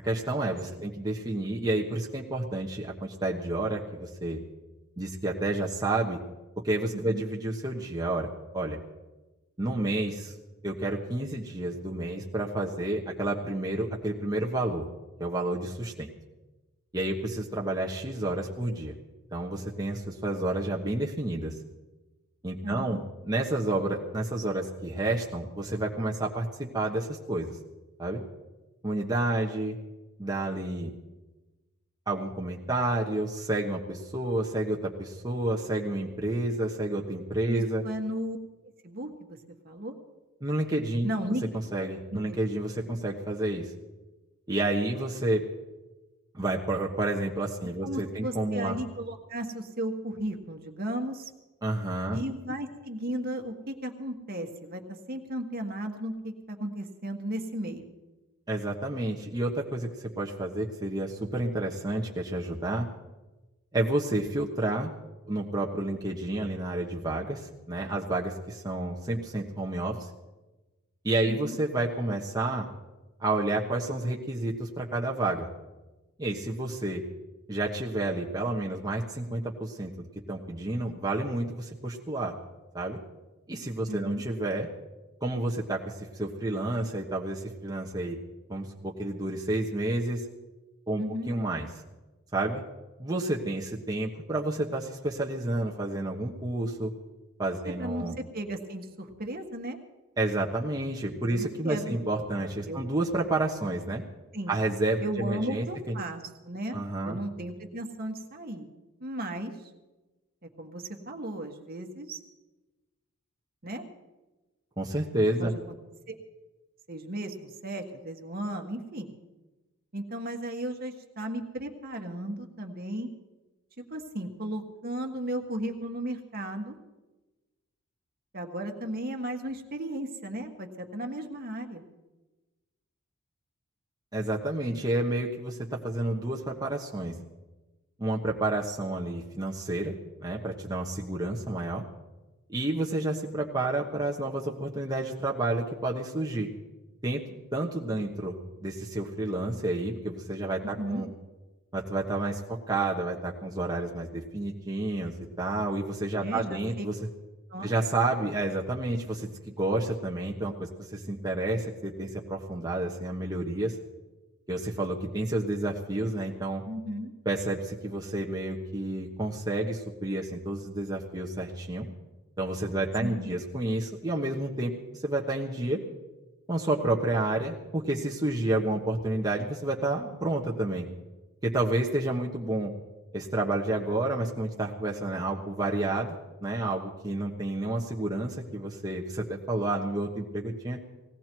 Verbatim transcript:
A questão é, você tem que definir, e aí por isso que é importante a quantidade de hora que você disse que até já sabe, porque aí você vai dividir o seu dia. Ora, olha, no mês eu quero quinze dias do mês para fazer aquela primeiro, aquele primeiro valor, que é o valor de sustento. E aí eu preciso trabalhar X horas por dia. Então você tem as suas suas horas já bem definidas. Então, nessas obras, nessas horas que restam, você vai começar a participar dessas coisas, sabe? Comunidade, dá ali algum comentário, segue uma pessoa, segue outra pessoa, segue uma empresa, segue outra Isso empresa. é no Facebook, você falou? No LinkedIn Não, você Link consegue, no LinkedIn você consegue fazer isso. E aí você vai, por, por exemplo, É assim, como você se tem você como ali lá. colocasse o seu currículo, digamos, e Aham. vai seguindo o que que acontece, vai estar sempre antenado no que está acontecendo nesse meio. Exatamente. E outra coisa que você pode fazer, que seria super interessante, que é te ajudar, é você filtrar no próprio LinkedIn, ali na área de vagas, né? As vagas que são cem por cento home office. E aí você vai começar a olhar quais são os requisitos para cada vaga. E aí, se você já tiver ali pelo menos mais de cinquenta por cento do que estão pedindo, vale muito você postular, sabe? E se você não Uhum. tiver, como você está com esse seu freelancer, e talvez esse freelancer aí, vamos supor que ele dure seis meses ou um pouquinho Uhum. mais, sabe? Você tem esse tempo para você estar se especializando, fazendo algum curso, É para não ser fazendo. pega, assim, de surpresa, né, Exatamente, por eu isso que vai ser quero importante. eu São duas preparações, né? A sim, reserva de eu amo o que emergência eu que. faço, né, eu não Aham. tenho pretensão de sair, mas, é como você falou, às vezes, né, Com certeza. pode acontecer, seis meses, com sete, às vezes um ano, enfim. Então, mas aí eu já está me preparando também, tipo assim, colocando o meu currículo no mercado, que agora também é mais uma experiência, né, pode ser até na mesma área. Exatamente, é meio que você está fazendo duas preparações. Uma preparação ali financeira, né, para te dar uma segurança maior, e você já se prepara para as novas oportunidades de trabalho que podem surgir. Tem- Tanto dentro desse seu freelance aí, porque você já vai estar Uhum. com, vai vai estar mais focada, vai estar com os horários mais definidinhos e tal, e você já está É, já dentro, sei você você já funciona. sabe, é, exatamente, você diz que gosta também, então é uma coisa que você se interessa, que você tem se aprofundado assim, a melhorias. E você falou que tem seus desafios, né? Então Uhum. percebe-se que você meio que consegue suprir assim todos os desafios certinho. Então você vai estar em Sim. dias com isso e ao mesmo tempo você vai estar em dia com a sua própria área, porque se surgir alguma oportunidade, você vai estar pronta também. Porque talvez esteja muito bom esse trabalho de agora, mas como a gente está conversando, é algo variado, né? Algo que não tem nenhuma segurança, que você, você até falou, ah, no meu outro emprego eu tinha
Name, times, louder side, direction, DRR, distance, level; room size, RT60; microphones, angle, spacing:
voice 1, 0.0-4.4 5.0-6.2 6.6-8.3 8.5-8.8 9.6-10.3 10.6-14.9 15.2-16.1 16.9-18.9 19.3-21.5 22.4-23.0 23.2-27.6 28.0-28.2 28.8-29.8 30.2-30.9 32.1-37.8 40.4-41.1 41.7-43.7 44.5-45.4 46.3-48.7 51.6-52.2 58.5-59.9 60.2-62.9 63.7-64.9 65.3-70.1 71.0-72.7 73.2-75.5 76.2-77.0 77.5-82.3 82.7-83.0 83.5-84.7 85.2-88.2 88.5-90.2 90.9-91.7 92.3-92.6 93.0-96.9 97.4-98.1 100.2-104.0 104.5-106.0 106.7-107.2 114.8-115.5 134.1-137.2 138.0-139.9 140.2-141.8 142.5-146.5 147.0-147.2 147.5-151.1 151.7-156.9 157.6-163.8 164.5-166.6 167.2-171.9 172.4-175.8 176.5-180.9 181.4-182.7 183.1-186.1 186.4-190.8, right 2 dB, 20° right, -2 dB, 1.2 m, -30 dB
voice 2, 6.9-7.2 22.6-23.0 37.5-38.4 38.8-39.4 39.6-39.9 41.0-41.4 42.1-42.4 47.8-51.3 52.1-57.9 71.3-71.6 83.9-84.2 91.0-91.3 97.8-99.8 101.3-102.0 102.3-102.8 104.3-104.6 105.0-106.2 106.4-106.8 107.0-108.7 109.0-109.5 110.6-112.2 113.6-113.8 115.4-115.6 116.1-116.2 116.9-119.1 119.9-123.1 123.9-126.8 128.3-131.8 150.6-151.0 156.2-156.9 157.5-157.7 166.6-167.1 173.0-173.3, right 1 dB, 45° right, 4 dB, 1.5 m, -35 dB
19.0 x 16.5 x 4.6 m, 1.1 s
head